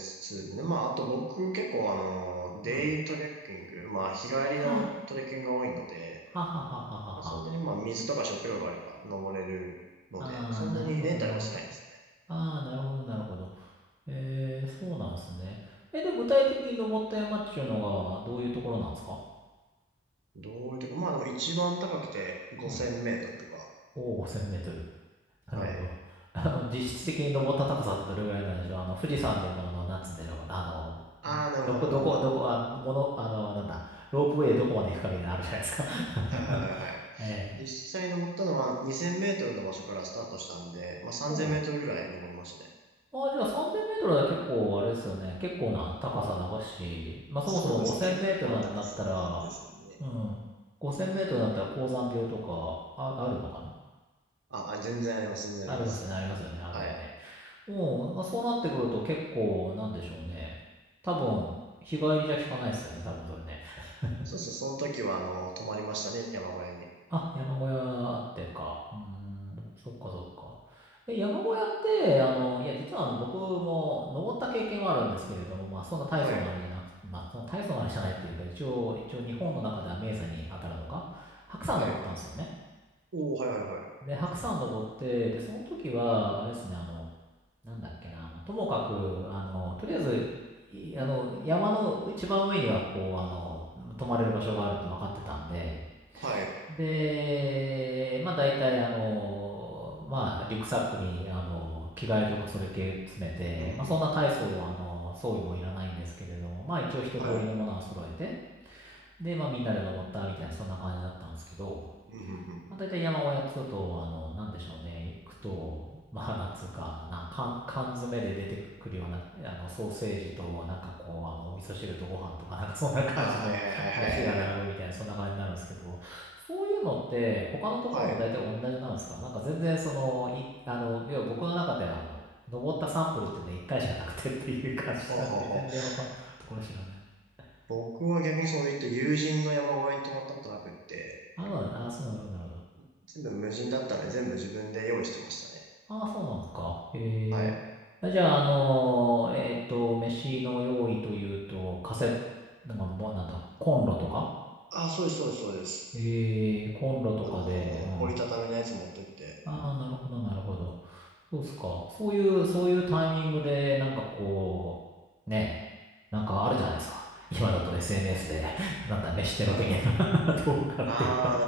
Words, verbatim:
つつ、で、まあ、あと僕結構あの、うん。デイトレッキング、まあ日帰りのはトレッキングが多いので、あ、はははははは。そんなにまあ水とか食料があれば登れるので、そああ、んななるほど、にレンタルはしないでなるほど。すね。ああ、なるほど、なるほど。えー、そうなんですね。え、で、具体的に登った山っていうのが、どういうところなんですか？どういうとこ、まあでも一番高くてうん。ごせんメートルとか、おお、ごせんメートル。なるほど。はい。あの、実質的に登った高さってどれぐらいなんでしょう。あの、富士山でも、あの、なんつうんでしょう。あの、ああ、なるほど、どこ、どこ、なるほど。どこ、あ、もの、あの、なんだ、ロープウェイどこまで行くかみたいなのあるじゃないですか。はいはいはいはい。え実際登ったのはにせんメートルの場所からスタートしたんで、まあ3000メートルぐらい登りましたね。ああ、じゃあさんぜんメートルは結構あれですよね。結構な高さだし、まあそもそも5000そうですメーね。まあ、トルになったら、そうですね。うん、ごせんメートルだったら高山病とかあ、あるのかな？あ、あ全然あります、全然あります。ありますよね、ありますよね、あるはい。よね。もう、まあ、そうなってくると結構、なんでしょうね。多分、日帰りじゃ効かないですよね、多分それね。そうそう、その時はあの、泊まりましたね、山小屋に。あ、山小屋あってか。うーん、そっかそっか。え、山小屋って、あの、いや、実はあの僕も登った経験はあるんですけれども、まあ、そんな大層なあはい。れじゃなくて、まあ、その大層なあれじゃないっていうか、一応、一応日本の中では名山に当たるのか、白山はい。登ったんですよね。おお、はいはいはい。で、白山登って、で、その時は、あれですね、あの、なんだっけな、あのともかく、あの、とりあえず、いあの、山の一番上には、こう、あの、泊まれる場所があるって分かってたんで、はい。で、まあ大体あの、まあリュックサックにあの着替えとかそれ系詰めて、まあそんな大層あの装備もいらないんですけれども、まあ一応一通はい。りのものは揃えて、で、まあみんなで登ったみたいなそんな感じだったんですけど、うんうんうん。まあ大体山小屋つうと、あの、なんでしょうね、行くと、まあなんつうか、な缶缶詰で出てくるようなあのソーセージと、なんかこう、あのお味噌汁とご飯とか、なんかそんなあ、感じのはいはいはいはい飯がはい。並ぶみたいな、そんな感じになるんですけど、そういうのって他のところも大体同じなんですか？なんか全然その、い、あの、要は僕の中ではあの、登ったサンプルってね、いっかいしかなくてっていう感じなんで、全然他のところ知らない。僕は逆にそういった友人の山小屋に泊まったことなくって、あ、そうなんあ、そうなるほど、なるほど。全部無人だったんで全部自分で用意してましたね。ああ、そうなんですか。へえ。はい。あじゃあ、あのーえっと、飯の用意というと、カセット、なんかもうなんだ、コンロとかあ、そうです、そうです、そうです。ええ、コンロとあかで、うのー折りん。たたみのやつ持ってって。ああ、なるほど、なるほど。そうっすか。そういう、そういうタイミングで、なんかこう、ね、なんかあるじゃないですか。今だと エスエヌエス で、なんだ、飯テロ的な動画っていうか。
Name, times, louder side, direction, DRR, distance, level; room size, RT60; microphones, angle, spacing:
voice 1, 0.0-6.2 7.2-9.7 10.1-12.0 20.3-23.7 25.6-25.8 31.2-32.2 36.3-42.6 47.5-50.0 54.5-56.0 56.7-57.0 64.3-66.9 76.2-76.5 81.8-81.9 83.1-83.9 96.2-96.5 103.5-104.0 107.2-107.4 112.1-112.8 123.2-124.5 127.9-128.2 135.1-136.1 137.7-140.6 140.9-141.2 143.1-145.7 147.3-147.6 154.7-155.8 157.3-159.3 169.5-169.8 170.9-171.4, right 2 dB, 80° right, 2 dB, 0.6 m, -33 dB
voice 2, 6.3-7.4 10.2-11.4 12.3-13.7 14.1-15.6 15.9-19.2 22.6-22.8 24.0-24.8 25.5-25.9 26.3-31.0 31.3-31.4 31.7-36.9 37.2-37.5 41.3-41.5 43.1-49.6 50.0-50.4 50.8-53.7 55.7-60.6 61.0-64.2 67.1-69.6 70.0-82.5 84.0-87.1 87.6-90.3 90.7-95.8 96.1-96.4 96.7-108.3 108.7-111.8 112.7-115.1 115.4-132.2 132.5-134.1 134.4-135.3 135.5-137.0 141.4-142.6 145.9-147.5 148.0-152.1 152.6-154.3 155.9-158.1 159.4-164.8 165.3-165.5 166.1-171.1, equal, 10° right, -4 dB, 0.5 m, -32 dB
5.0 x 2.4 x 3.5 m, 1.2 s
head